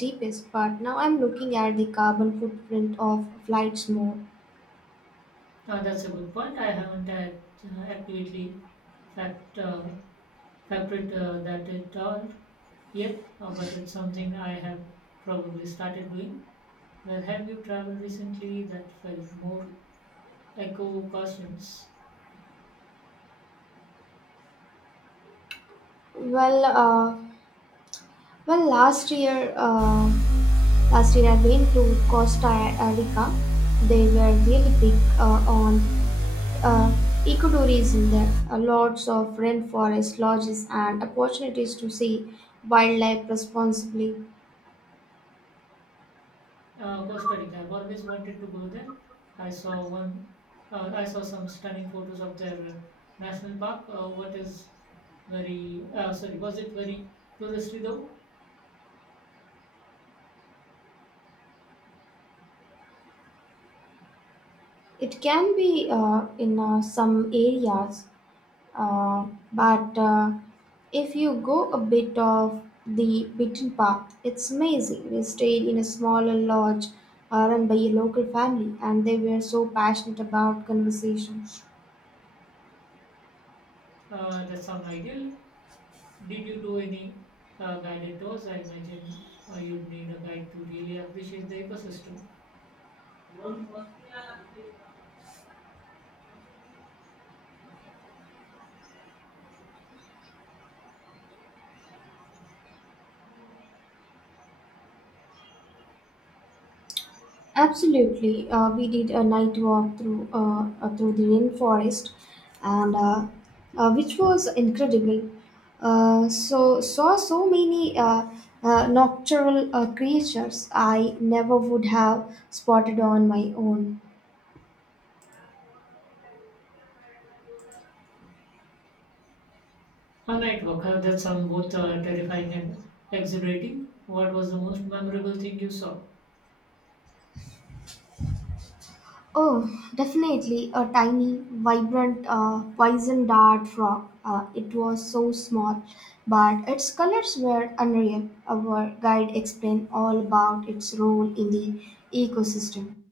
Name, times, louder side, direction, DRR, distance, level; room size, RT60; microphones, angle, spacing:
voice 1, 0.0-3.2 3.5-4.2 26.1-27.2 28.5-30.2 30.9-33.3 33.8-35.8 36.5-36.9 37.3-42.2 42.6-44.2 47.2-47.3 65.0-68.0 68.7-70.3 70.9-72.5 72.9-74.0 74.2-76.9 77.3-81.6 93.3-93.8 94.1-94.7 107.0-107.1 107.5-112.0 112.3-113.3 113.7-115.2 115.8-118.2 118.6-122.2 122.7-123.9 137.9-138.4 138.8-138.9 139.3-152.9, equal, 5° right, 5 dB, 0.3 m, -23 dB
voice 2, 5.7-7.3 7.6-8.5 9.2-10.0 10.7-12.3 12.9-13.1 13.4-14.8 15.2-16.4 17.0-19.7 20.2-21.8 25.2-25.3 25.7-25.8 46.8-48.9 49.4-50.2 50.7-52.8 53.2-54.7 55.3-57.0 57.4-58.0 84.1-85.3 86.2-87.1 87.6-92.2 93.0-93.4 98.4-98.5 98.9-99.1 99.4-99.5 103.2-103.7 105.0-105.1 105.3-105.8 106.4-106.7 107.0-107.3 112.4-112.5 125.2-126.4 126.7-127.9 130.3-132.7 133.1-136.0, right 2 dB, 80° right, -8 dB, 1.0 m, -33 dB
sound 1, 29.8-38.4, equal, 50° right, 1.2 m, -19 dB
2.4 x 2.1 x 3.8 m, 0.43 s
head